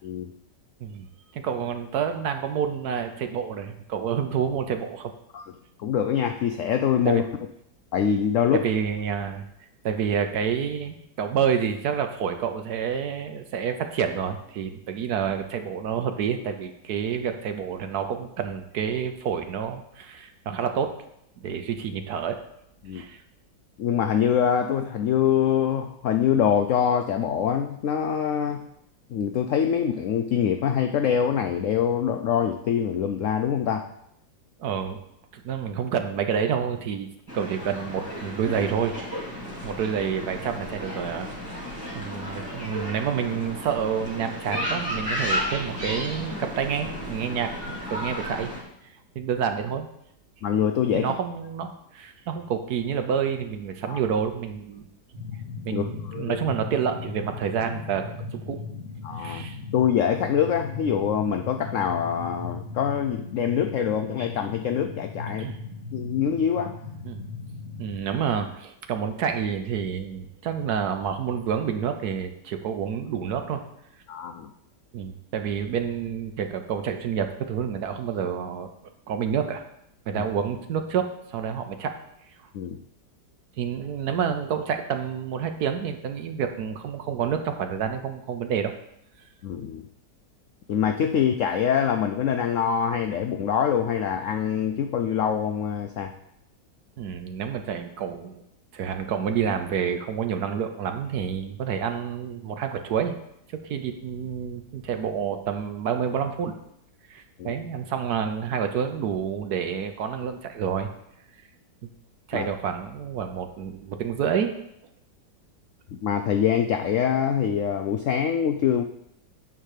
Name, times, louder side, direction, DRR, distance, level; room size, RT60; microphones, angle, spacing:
voice 1, 1.3-5.1 7.0-7.2 8.5-9.4 9.8-20.9 21.4-22.4 22.9-23.2 34.6-35.0 35.4-37.1 37.3-39.0 39.6-41.3 41.9-48.5 49.1-49.9 50.9-54.8 55.7-58.0 58.3-58.6 59.2-59.6 65.4-65.6 67.0-67.2 67.8-73.6 74.9-78.7 79.1-79.6 80.1-81.9 83.6-88.7 97.0-98.4 98.7-103.1 103.6-106.6 107.1-110.9 111.8-111.9 112.3-114.6, right 7 dB, 65° right, 7 dB, 1.2 m, -28 dB
voice 2, 5.8-7.2 7.9-8.6 21.5-21.6 22.8-23.0 23.8-28.6 29.1-33.9 50.4-51.1 53.9-54.0 55.7-56.4 59.0-59.4 59.7-65.4 65.9-66.8 74.1-74.5 82.5-82.8 89.4-89.9 90.7-96.1 107.4-107.5 112.3-112.5 116.0-118.8, left 8 dB, 90° left, 6 dB, 0.6 m, -24 dB
sound 1, 37.3-48.6, equal, 10° left, 2.1 m, -33 dB
sound 2, 55.1-67.9, left 4 dB, 50° right, 2.4 m, -37 dB
9.3 x 3.7 x 6.5 m, 0.76 s
omnidirectional pair, 1.9 m